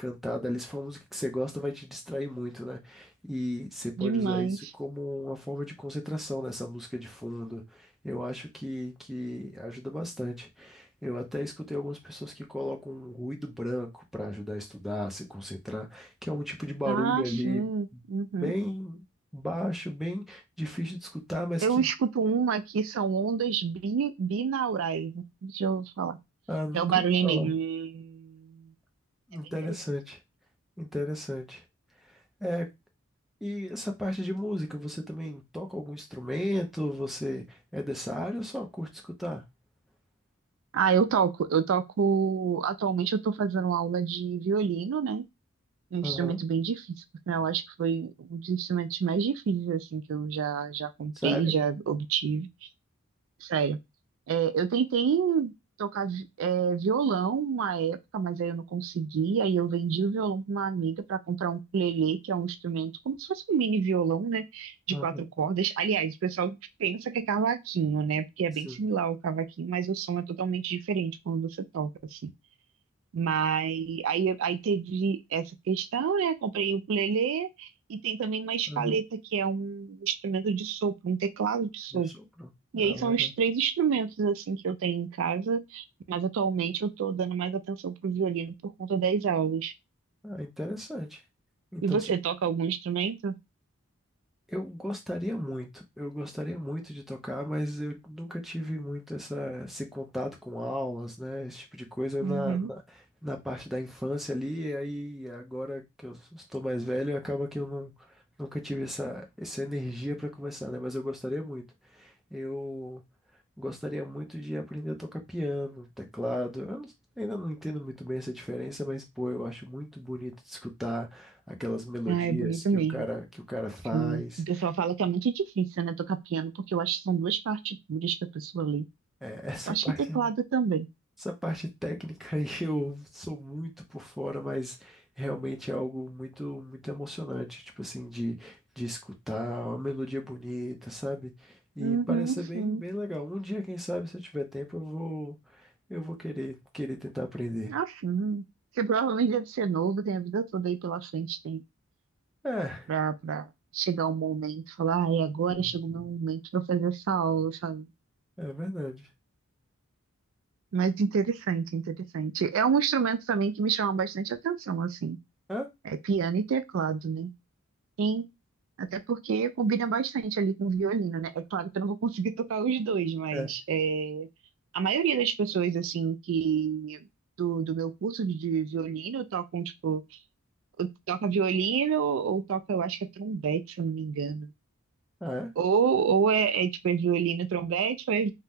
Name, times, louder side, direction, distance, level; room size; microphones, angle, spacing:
voice 1, 0.0-17.7 17.9-18.0 18.4-19.0 19.3-21.8 26.5-27.5 29.3-30.2 30.8-31.6 32.0-32.7 33.4-39.4 46.0-46.4 51.1-51.5 64.9-65.3 68.6-68.8 78.7-79.0 81.9-82.1 82.4-82.5 82.8-83.3 90.2-91.2 91.7-92.1 94.5-102.8 103.2-107.9 108.4-111.6 111.9-113.0 113.6-123.2 123.5-124.7 129.2-130.3 131.2-147.7 152.4-152.9 155.5-156.1 158.4-159.1 165.5-165.7 173.3-173.5 185.2-185.5, equal, ahead, 0.4 m, -35 dB
voice 2, 4.0-4.6 16.9-18.5 21.6-26.2 26.7-28.7 40.7-45.3 45.9-46.9 47.3-52.5 53.4-53.8 54.3-55.5 55.8-72.3 73.1-82.1 82.7-89.7 91.8-93.4 102.2-102.7 122.1-123.1 123.9-128.9 129.7-129.8 130.1-130.9 141.8-142.8 147.7-148.4 148.8-151.6 152.9-157.9 160.7-165.2 165.9-167.3 168.0-168.3 168.8-174.3 174.7-177.0 177.4-180.0 180.8-184.5 185.6-188.3, right 6 dB, 65° right, 0.3 m, -28 dB
2.7 x 2.0 x 3.4 m
head